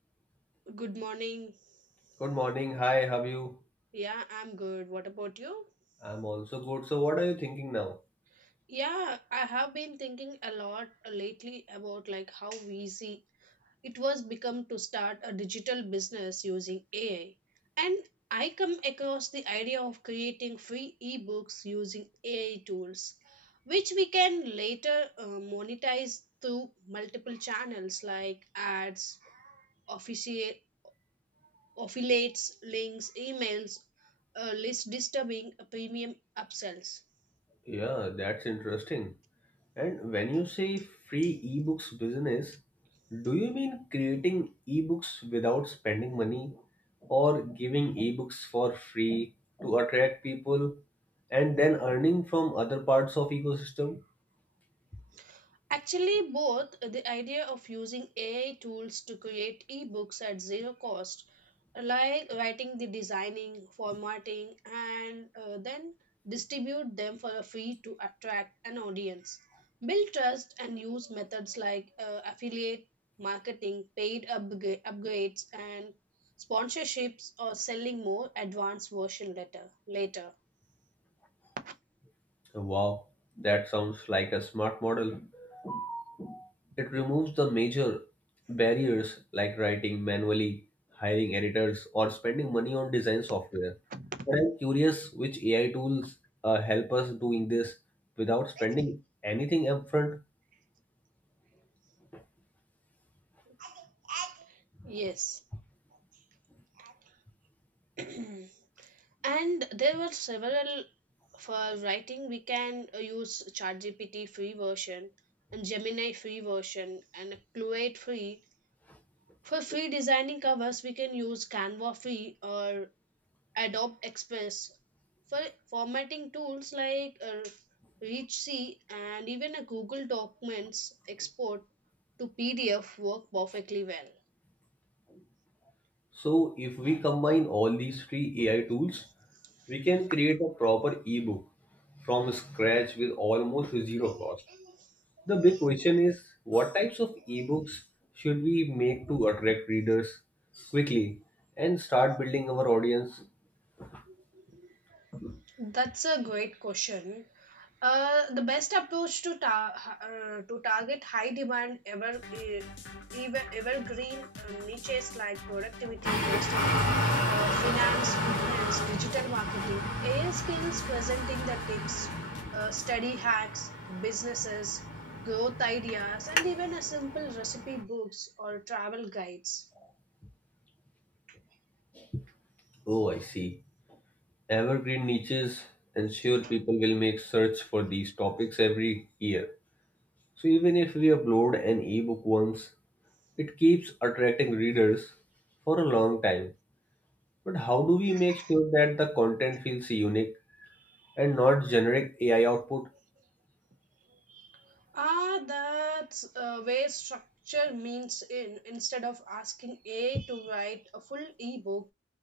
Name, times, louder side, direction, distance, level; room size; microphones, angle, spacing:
voice 1, 0.7-1.5 3.9-5.6 8.7-13.2 13.9-17.3 17.8-18.0 18.3-29.6 29.9-30.6 31.8-33.8 34.3-37.0 55.2-55.4 55.7-61.2 61.7-65.9 66.2-69.4 69.8-72.8 73.2-75.9 76.5-80.3 81.6-81.7 93.9-94.0 103.6-104.5 104.8-105.4 106.8-106.9 108.0-108.5 109.2-110.9 111.3-115.1 115.5-118.4 119.4-122.9 123.5-124.7 125.3-127.6 128.0-130.9 131.2-131.6 132.2-134.1 144.0-144.2 144.5-144.6 145.5-145.6 147.3-147.5 154.9-155.0 155.6-162.6 163.1-167.0 167.2-172.1 172.5-174.8 175.2-179.7 186.4-186.5 198.1-198.5 204.9-211.9, right 3 dB, 45° right, 0.5 m, -34 dB
voice 2, 2.2-3.6 6.0-8.0 37.7-39.1 39.8-42.6 43.1-46.6 47.1-49.3 49.6-50.7 51.3-54.0 82.5-83.0 83.4-86.5 86.8-88.0 88.5-90.6 91.0-93.8 94.3-96.1 96.4-97.7 98.2-100.2 136.1-139.0 139.7-141.4 142.1-144.4 145.3-147.8 148.2-150.2 150.5-151.2 151.6-153.2 153.8-154.0 155.1-155.4 182.0-182.1 182.9-183.6 184.5-185.7 186.0-189.5 190.4-192.7 193.4-195.1 195.7-196.5 197.5-200.4 201.2-202.9, equal, 10° left, 0.4 m, -28 dB
sound 1, 162.1-173.0, left 3 dB, 75° left, 0.7 m, -47 dB
Traffic noise roadway noise, 166.0-177.8, equal, 45° left, 1.0 m, -32 dB
2.6 x 2.4 x 2.7 m
head